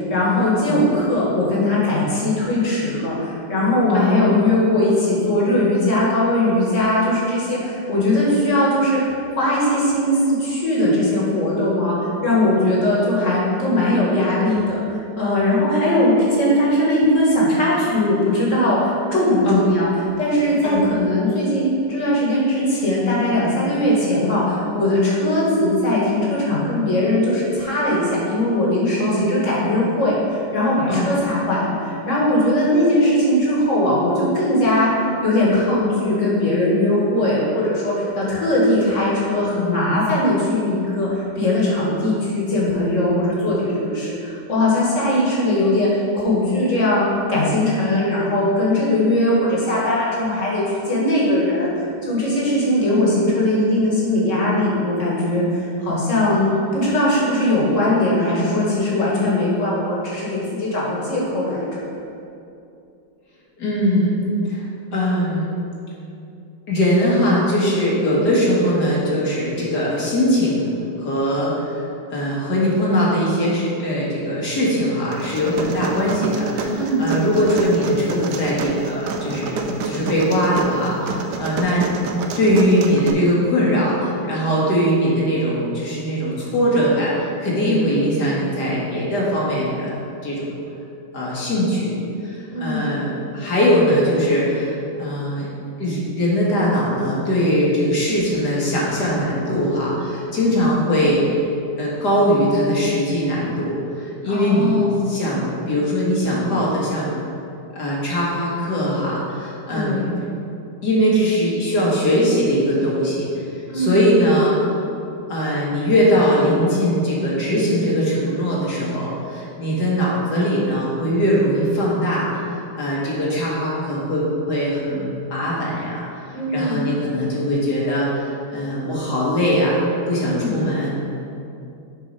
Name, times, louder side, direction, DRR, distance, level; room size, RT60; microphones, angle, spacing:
voice 1, 0.0-19.9 20.2-34.9 35.2-61.8 76.8-77.1 87.6-88.0 92.5-92.9 100.4-100.6 104.3-105.1 109.7-110.2 113.7-114.0 126.3-127.0 130.3-130.8, left 1 dB, 45° left, -6 dB, 2.1 m, -20 dB
voice 2, 3.9-4.4 16.0-16.1 19.5-19.6 20.6-20.8 29.0-29.3 30.9-31.1 63.6-64.1 64.5-65.6 66.7-70.7 71.0-81.9 82.4-89.9 90.2-90.5 91.1-91.9 92.2-95.5 95.8-101.5 101.8-107.2 107.7-110.0 110.8-113.3 113.7-114.7 115.3-126.2 126.5-129.8 130.1-130.9, equal, 65° left, -5 dB, 2.1 m, -21 dB
sound 1, 75.1-83.1, right 4 dB, 75° right, 1.2 m, -28 dB
7.3 x 4.7 x 5.3 m, 2.6 s
omnidirectional pair, 1.9 m